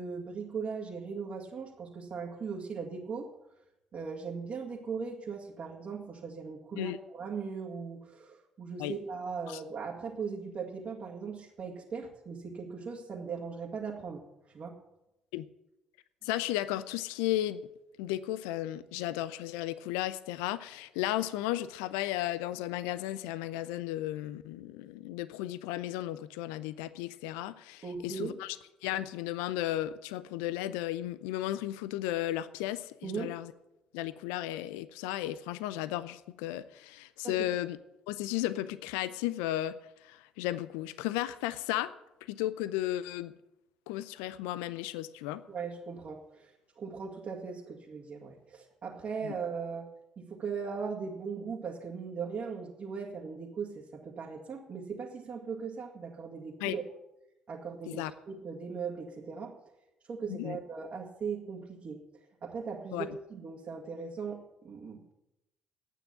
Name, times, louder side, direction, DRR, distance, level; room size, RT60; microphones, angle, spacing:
voice 1, 0.0-3.3 3.9-14.7 27.8-28.4 33.0-33.3 37.2-37.3 45.5-49.9 50.2-56.8 57.5-59.5 60.1-62.0 62.4-65.1, right 5 dB, 50° right, -4 dB, 2.3 m, -39 dB
voice 2, 16.2-17.6 18.0-28.6 28.8-33.5 33.9-37.8 38.1-39.7 40.0-41.9 42.2-43.3 43.9-45.4 49.2-49.3 56.6-56.8 57.9-58.1 60.3-60.6 62.9-63.1, left 14 dB, 75° left, 15 dB, 0.6 m, -34 dB
11.5 x 9.1 x 8.6 m, 0.91 s
hypercardioid pair, 50°, 4 cm